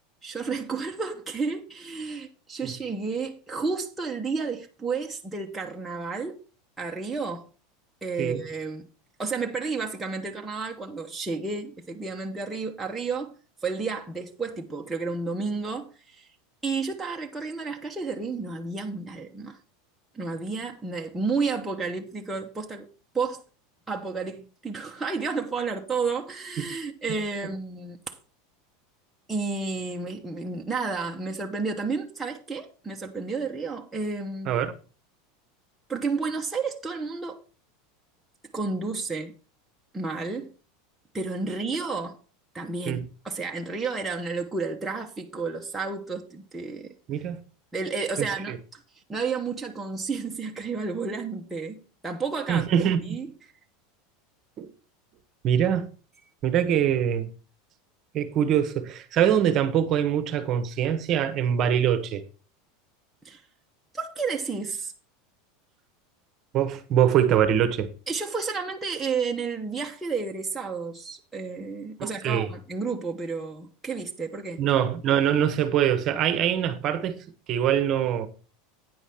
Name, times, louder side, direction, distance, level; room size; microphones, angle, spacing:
voice 1, 0.2-6.4 6.8-7.4 8.0-8.9 9.2-13.3 13.6-16.3 16.6-19.6 20.1-22.9 23.1-23.4 23.9-28.2 29.3-34.5 35.9-37.4 38.5-39.3 39.9-40.5 41.1-42.2 42.5-46.9 47.7-48.8 49.1-52.6 53.0-53.3 63.2-63.4 63.9-64.9 68.1-74.6, right 4 dB, 5° right, 0.8 m, -31 dB
voice 2, 47.1-47.4 48.2-48.6 52.5-53.2 54.6-54.7 55.4-55.9 56.4-57.3 58.1-62.2 66.5-67.9 72.0-72.5 74.6-77.2 77.5-78.3, right 9 dB, 35° right, 1.0 m, -23 dB
9.2 x 5.0 x 5.7 m
supercardioid pair, 155°, 0 cm